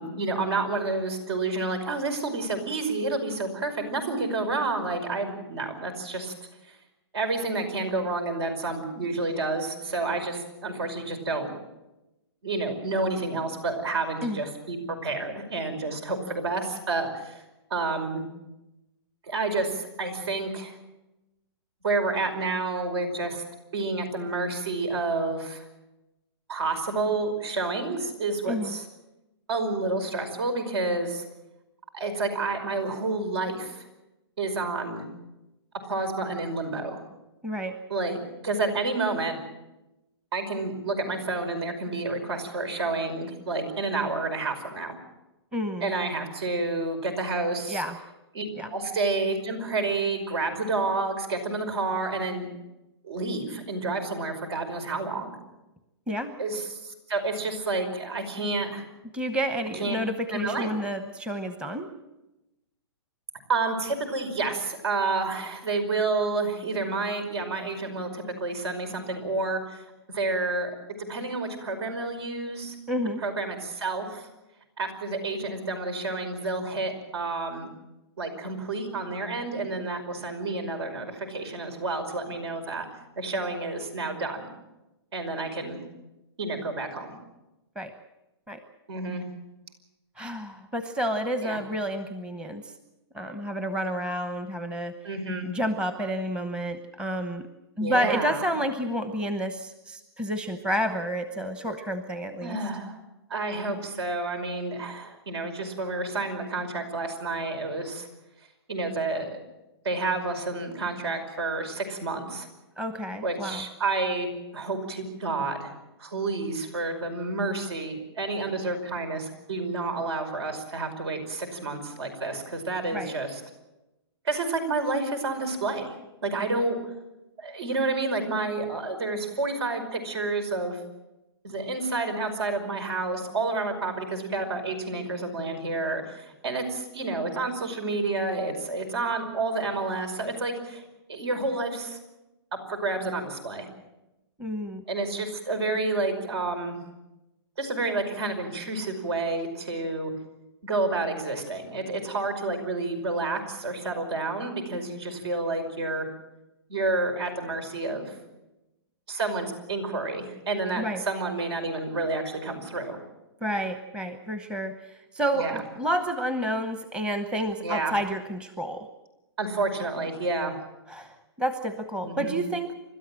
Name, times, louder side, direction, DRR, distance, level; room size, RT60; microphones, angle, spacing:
voice 1, 0.0-6.3 7.1-11.5 12.4-17.4 17.7-18.3 19.2-20.7 21.8-23.4 23.7-25.6 26.5-28.8 29.5-31.2 31.9-33.9 34.4-35.0 35.9-37.0 37.9-39.4 40.3-44.9 45.8-47.8 48.3-52.5 53.0-55.3 56.4-58.8 59.8-60.0 60.3-60.7 63.5-70.7 71.0-72.8 73.2-74.3 74.8-77.7 78.2-82.9 83.2-84.5 85.1-85.8 86.4-87.1 88.9-89.2 91.4-91.6 95.0-95.5 97.8-98.4 102.4-103.0 103.3-108.1 108.7-109.4 109.8-112.5 113.2-115.7 116.0-123.4 124.2-125.9 126.2-126.8 127.4-130.8 131.4-140.8 141.1-142.0 142.5-143.7 144.9-146.8 147.6-150.1 150.6-156.1 156.7-158.1 159.1-163.0 165.3-165.6 167.6-167.9 169.4-170.5 172.0-172.3, right 3 dB, 70° right, 7 dB, 5.4 m, -29 dB
voice 2, 28.5-28.8 37.4-37.8 45.5-45.9 47.7-48.0 48.5-48.7 56.1-56.4 59.1-61.9 72.9-73.2 87.8-87.9 88.5-88.6 90.2-92.7 93.1-94.9 95.4-97.5 97.8-102.6 112.8-113.6 122.9-123.1 144.4-144.8 160.8-161.0 163.4-168.9 170.9-172.7, equal, 5° right, 8 dB, 1.0 m, -30 dB
29.5 x 13.0 x 7.7 m, 0.98 s
hypercardioid pair, 145°, 14 cm